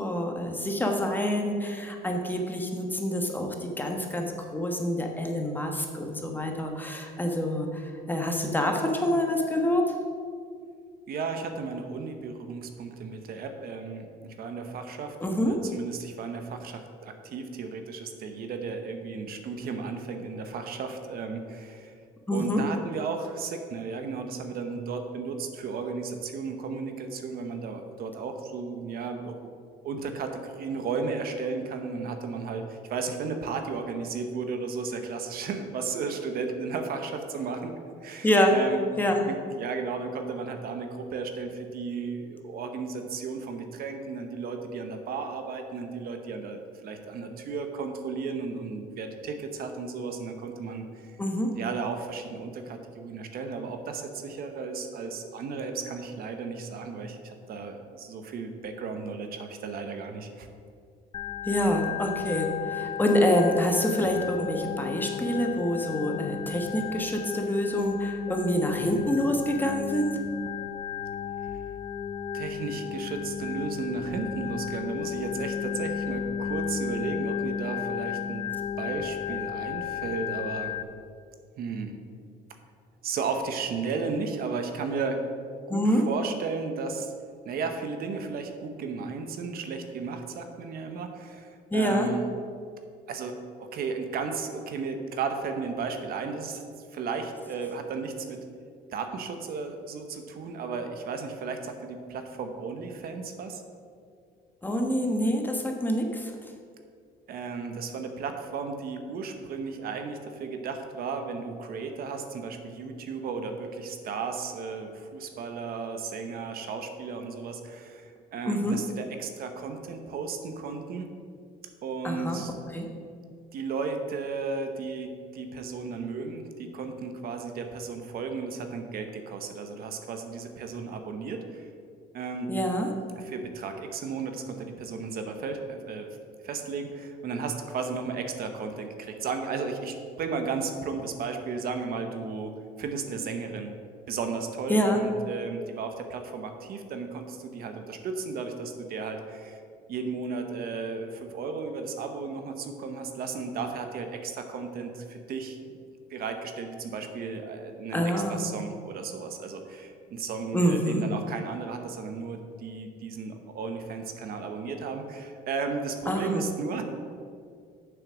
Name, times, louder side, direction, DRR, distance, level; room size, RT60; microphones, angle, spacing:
voice 1, 0.0-9.9 15.2-15.6 22.3-22.6 38.2-38.6 39.0-39.2 51.2-51.5 61.5-70.2 85.7-86.1 91.7-92.1 104.6-106.3 118.4-118.8 122.0-122.4 122.7-122.9 132.5-132.9 144.7-145.0 157.9-158.4 160.5-161.1 166.1-166.4, equal, 10° left, 2 dB, 1.2 m, -26 dB
voice 2, 11.1-15.2 15.4-21.9 22.3-29.3 29.8-37.7 38.0-38.9 39.3-51.2 51.6-60.5 71.5-71.6 72.3-78.4 78.8-80.7 81.6-82.0 83.0-85.3 85.7-87.1 87.4-92.3 93.1-96.6 96.9-98.4 98.9-103.6 107.3-121.1 121.8-122.5 123.5-131.7 132.1-132.5 133.2-136.1 136.4-142.5 142.8-143.8 144.1-149.6 149.9-155.8 156.1-166.8, right 5 dB, 65° right, 6 dB, 1.0 m, -34 dB
Organ, 61.1-80.8, left 8 dB, 30° left, 0.6 m, -33 dB
7.2 x 6.5 x 6.2 m, 2.2 s
cardioid pair, 110°, 17 cm